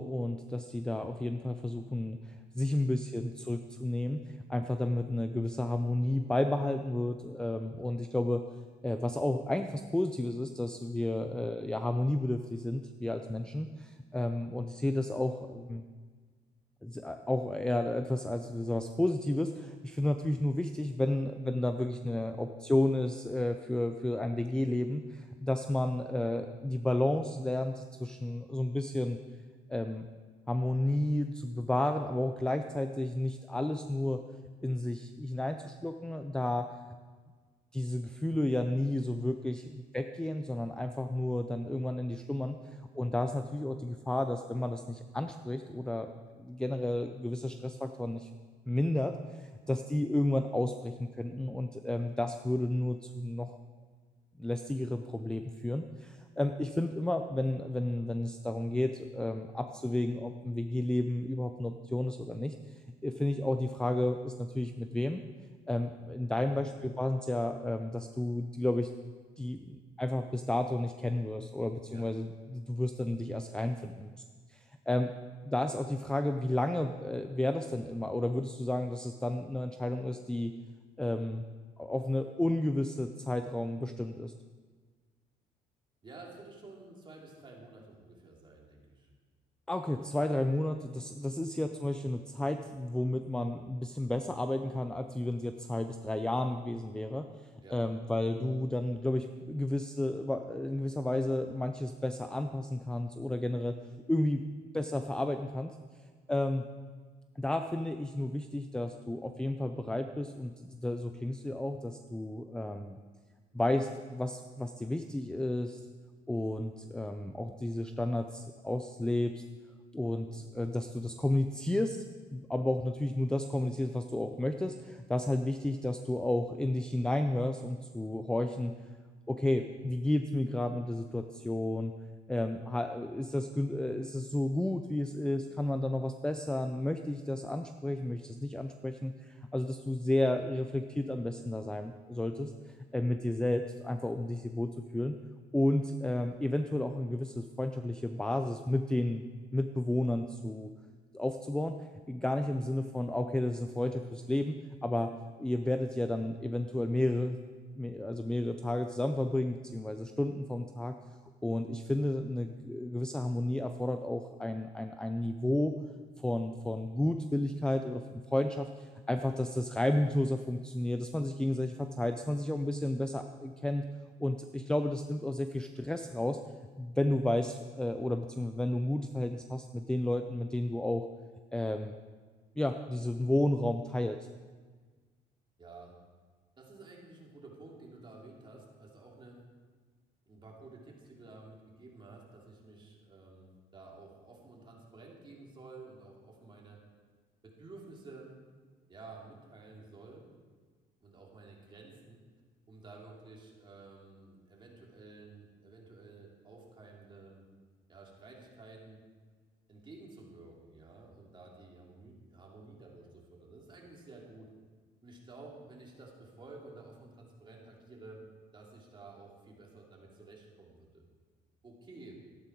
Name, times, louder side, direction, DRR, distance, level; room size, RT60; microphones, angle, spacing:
voice 1, 0.0-8.4 8.8-15.8 16.8-29.2 29.7-30.1 30.5-34.2 34.6-36.7 37.7-46.1 46.4-48.3 48.7-53.5 54.4-65.2 65.7-68.9 69.4-74.1 74.5-75.1 75.4-80.5 81.0-81.4 81.8-84.3 89.7-103.8 104.1-104.4 104.7-105.8 106.3-106.6 107.4-113.0 113.5-115.8 116.3-119.4 119.9-122.0 122.3-128.7 129.3-132.0 132.3-145.2 145.5-149.2 149.5-150.7 151.1-154.6 154.8-155.1 155.4-157.4 157.8-161.0 161.4-165.7 166.2-173.8 174.2-176.4 176.8-181.1 181.5-182.0 182.6-184.2, left 1 dB, 5° left, 7 dB, 0.5 m, -32 dB
voice 2, 66.3-66.7 71.9-72.1 86.0-89.1 97.6-97.8 185.6-186.0 186.6-189.4 190.3-196.8 197.4-198.4 198.9-200.3 201.0-202.2 202.7-207.4 207.9-209.0 209.7-214.5 215.0-218.3 218.5-221.1 221.6-222.2, right 3 dB, 30° right, -1 dB, 2.8 m, -52 dB
13.0 x 11.0 x 4.6 m, 1.4 s
cardioid pair, 110°, 17 cm